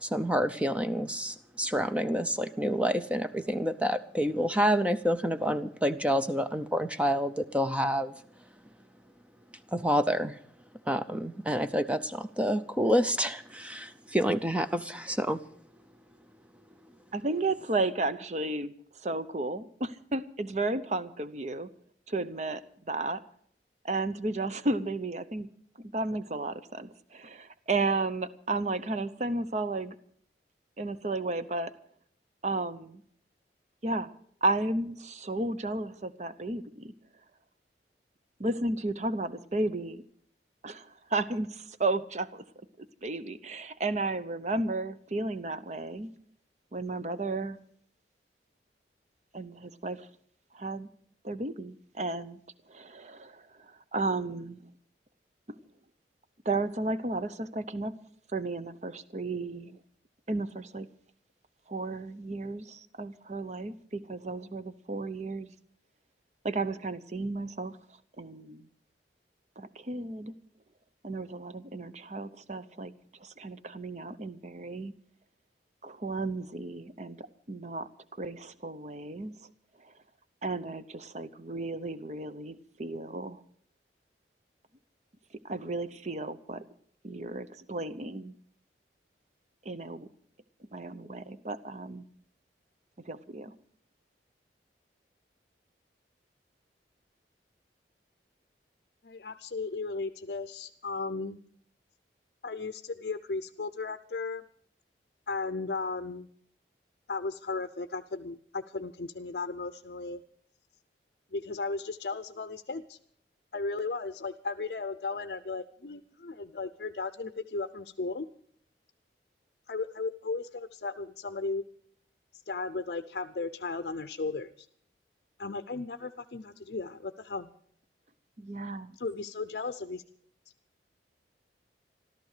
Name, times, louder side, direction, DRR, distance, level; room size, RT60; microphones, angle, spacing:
voice 1, 0.0-8.1 9.7-10.4 10.9-15.4, equal, 5° right, 9 dB, 0.5 m, -28 dB
voice 2, 17.1-21.7 22.1-22.6 22.9-23.2 23.8-25.5 25.8-29.9 30.8-31.7 32.4-33.0 33.8-34.1 34.4-36.9 38.4-40.0 40.6-42.4 42.8-46.1 46.7-47.6 49.3-50.1 50.5-50.9 51.2-52.4 52.7-54.6 56.4-57.9 58.3-59.8 60.3-60.9 61.7-65.5 66.4-67.8 68.2-68.7 69.6-70.3 71.0-72.9 73.2-74.9 75.8-79.3 79.8-79.9 80.4-83.4 85.4-86.6 87.0-88.4 89.6-90.1 90.7-92.1 93.0-93.5 128.4-128.9, right 2 dB, 40° right, 12 dB, 0.8 m, -33 dB
voice 3, 99.0-101.4 102.4-104.4 105.3-106.3 107.1-110.2 111.3-113.0 113.5-118.3 119.7-121.6 122.5-124.7 125.4-127.5 129.0-130.0, left 3 dB, 55° left, 10 dB, 0.6 m, -35 dB
14.5 x 13.0 x 6.6 m, 0.62 s
head